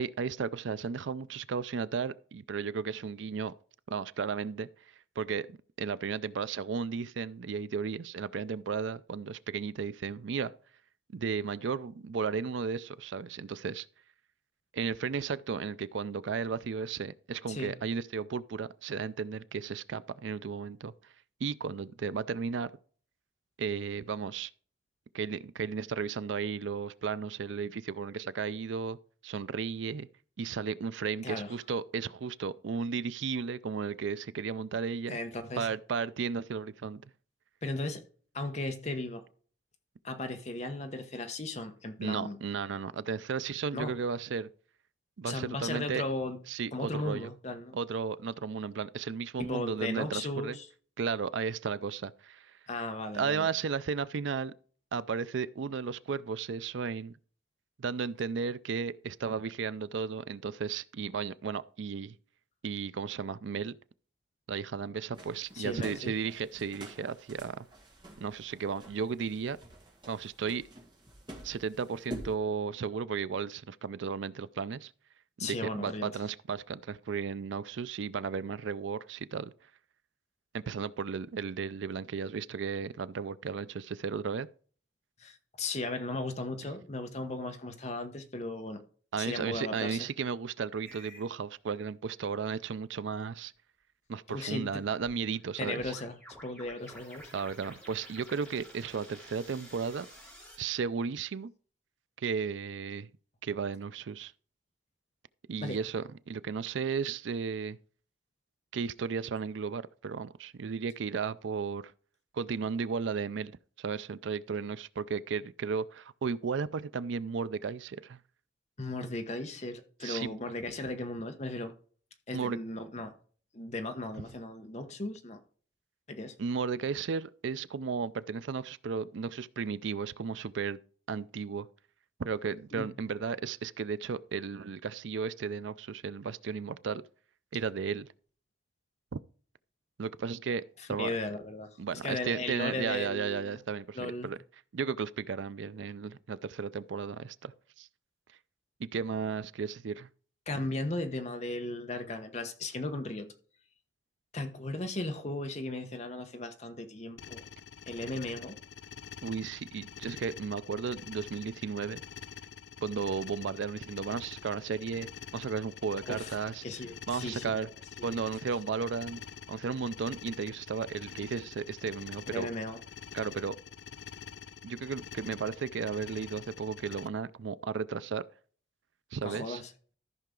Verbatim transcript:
ahí, ahí está la cosa, se han dejado muchos cabos sin atar, y, pero yo creo que es un guiño, vamos, claramente, porque en la primera temporada, según dicen, y hay teorías, en la primera temporada, cuando es pequeñita, dicen, mira, de mayor volaré en uno de esos, ¿sabes? Entonces, en el frame exacto en el que cuando cae el vacío ese, es como que Sí, hay un destello púrpura, se da a entender que se escapa en el último momento. Y cuando te va a terminar, eh, vamos, Kaylin, Kaylin está revisando ahí los planos, el edificio por el que se ha caído, sonríe y sale un frame que es claro. justo, es justo un dirigible como el que se quería montar ella, Entonces, par- partiendo hacia el horizonte. pero entonces, aunque esté vivo, aparecería en la tercera season, en No, plan, no, no, no. La tercera season yo creo que no. va a ser, O va a sea, ser va a ser de totalmente, otro, sí, como otro otro rollo. mundo, tal, ¿no? Otro, no otro mundo, en plan, es el mismo Tipo mundo de de donde transcurre. Noxus. Claro, ahí está la cosa. Ah, vale, Además, vale. en la escena final aparece uno de los cuerpos de Swain, dando a entender que estaba vigilando todo. Entonces, y vaya- bueno, y, y ¿cómo se llama? Mel, la hija de Ambessa, pues ya Sí, Mel, se, se sí. dirige, se dirige hacia, no sé qué vamos. Yo diría, vamos, estoy setenta por ciento seguro, porque igual se nos cambia totalmente los planes, de Sí, que bueno, va, va a, trans- va a transcurrir en Noxus y van a haber más reworks y tal. Empezando por el, el de LeBlanc, que ya has visto que la rework que lo han hecho este cero otra vez. sí, a ver, no me gusta mucho. Me gustaba un poco más como estaba antes, pero bueno, A mí, sería a un mí, poco sí a mí sí adaptarse. que me gusta el rollito de Blue House, cual que le han puesto ahora, lo han hecho mucho más, más Sí, profunda, te- da, da miedito, ¿sabes? tenebrosa, es un poco tenebrosa, ¿sabes? Claro, claro. Pues yo creo que eso, la tercera temporada, segurísimo que, que va de Noxus. Y Vale, eso, y lo que no sé es eh, qué historias se van a englobar, pero vamos, yo diría que irá por continuando igual la de Mel, ¿sabes? El trayecto de Noxus, porque que- creo, o igual aparte también Mordekaiser. Mordekaiser, pero Sí, Mordekaiser ¿de qué mundo es? Me refiero, es de, Morde- no, no, de, Ma- no, de Macia no, Noxus, no, ¿de qué es? Mordekaiser es como pertenece a Noxus, pero Noxus primitivo, es como súper antiguo. Pero que, pero en verdad es, es que de hecho el, el castillo este de Noxus, el Bastión Inmortal, era de él. Lo que pasa es que, Pf, ni traba- idea, la verdad. Es bueno, que el, este, el tiene- lore ya, ya, ya, ya, ya del está bien, pero, sí, pero LOL, yo creo que lo explicarán bien en, en la tercera temporada esta. ¿Y qué más quieres decir? cambiando de tema del de Arcane, en plan, siguiendo con Riot. ¿Te acuerdas el juego ese que mencionaron hace bastante tiempo? El M M O. Uy, sí, es que me acuerdo de dos mil diecinueve, cuando bombardearon diciendo, vamos a sacar una serie, vamos a sacar un juego de Uf, cartas, que sí, vamos a sí, sí, sacar, cuando sí. anunciaron Valorant, anunciaron un montón y entre ellos estaba el que dices este, este M M O, El pero M M O. claro, pero yo creo que, que me parece que haber leído hace poco que lo van a como a retrasar, No ¿sabes? jodas.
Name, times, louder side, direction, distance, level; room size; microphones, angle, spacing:
voice 1, 0.0-3.5 3.9-4.7 5.2-10.5 11.1-13.9 14.7-20.9 21.4-22.7 23.6-24.5 25.1-29.0 29.2-30.1 30.4-35.2 35.6-37.0 42.0-44.5 45.2-46.0 46.5-47.3 47.7-50.6 51.0-52.5 53.1-54.5 54.9-57.1 57.8-62.1 62.6-63.7 64.5-67.7 68.2-69.6 70.1-70.6 71.4-74.9 75.4-79.5 80.5-84.5 89.1-93.5 94.1-95.9 97.3-100.1 100.6-101.5 102.2-103.1 103.4-104.3 105.5-107.8 108.7-111.8 112.3-113.5 113.8-118.2 120.0-120.3 122.3-122.6 126.4-130.8 131.1-131.7 132.2-137.0 137.5-138.1 139.1-139.2 140.0-140.6 140.9-141.1 141.8-144.4 144.7-147.5 147.8-147.9 148.8-150.1 159.2-162.0 162.8-165.1 165.3-166.6 167.1-167.7 168.0-169.2 169.5-172.5 173.1-173.6 174.6-178.2 179.1-179.6, right 5 dB, 80° right, 0.4 m, -34 dB
voice 2, 31.2-31.5 35.1-35.7 37.6-38.0 38.3-39.2 40.0-42.4 43.7-43.9 45.2-46.4 46.7-47.8 49.4-50.7 52.7-53.5 65.5-66.1 75.4-76.2 85.2-88.8 89.2-90.1 94.3-94.8 95.6-97.3 105.6-105.8 118.8-121.7 122.3-123.1 123.5-125.4 126.1-126.3 132.7-132.9 140.8-141.7 142.0-143.6 143.9-144.3 150.5-153.3 154.3-157.4 157.9-158.6 166.1-166.3 166.6-167.7 168.0-168.1 172.3-172.8 179.2-179.7, left 2 dB, 35° left, 1.1 m, -36 dB
sound 1, 65.1-72.3, right 1 dB, 25° right, 2.2 m, -48 dB
sound 2, 90.8-91.3 95.0-100.6, equal, 5° left, 3.2 m, -51 dB
sound 3, 157.2-177.1, left 7 dB, 75° left, 0.4 m, -46 dB
13.5 x 5.7 x 3.8 m
head